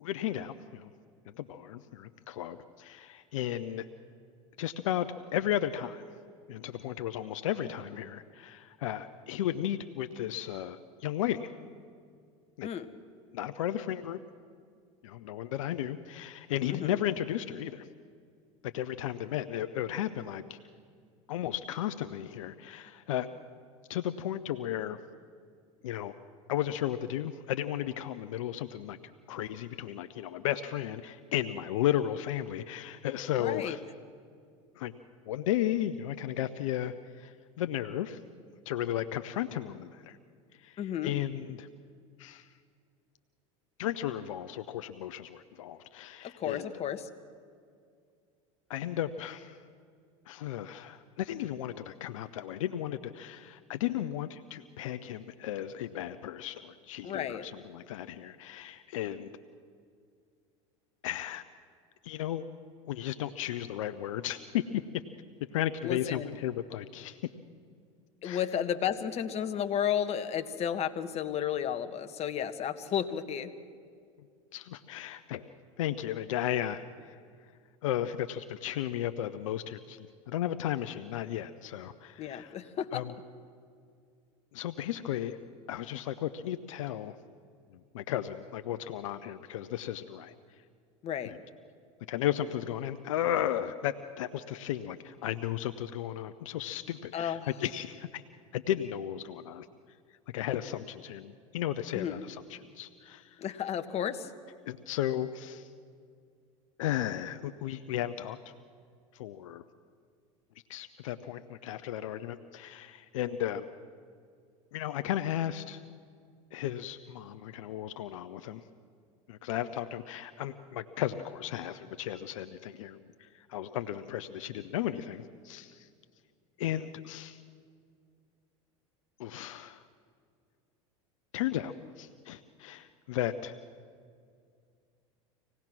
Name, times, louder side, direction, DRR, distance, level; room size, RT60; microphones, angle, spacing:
voice 1, 0.0-0.9 1.4-3.9 4.6-6.0 6.5-11.5 12.6-12.7 13.3-14.2 15.0-17.9 18.7-20.6 21.3-23.3 23.9-25.0 25.8-26.1 26.5-29.0 29.3-33.8 34.8-34.9 35.3-38.2 38.7-40.2 40.6-41.7 42.2-42.5 43.8-46.7 48.7-49.6 50.3-59.3 61.0-61.4 62.0-62.4 62.9-64.6 65.5-67.2 68.2-68.4 74.5-75.5 75.8-77.2 77.8-82.5 82.9-83.1 84.5-85.4 85.7-87.2 87.9-90.3 91.3-91.4 92.1-98.2 98.5-99.7 100.3-103.3 104.7-105.7 106.8-108.4 109.1-109.6 110.7-113.7 114.7-115.8 116.5-118.6 119.3-125.9 126.6-127.4 129.2-129.8 131.3-133.5, left 12 dB, 75° left, 10 dB, 0.7 m, -34 dB
voice 2, 33.4-33.8 40.8-41.2 46.2-47.0 57.0-57.5 65.8-66.3 68.2-73.5 82.2-83.0 91.0-91.3 97.1-97.5 101.9-102.2 103.4-104.3, left 9 dB, 40° left, 9 dB, 1.3 m, -33 dB
26.0 x 18.0 x 6.1 m, 2.2 s
hypercardioid pair, 90°, 17 cm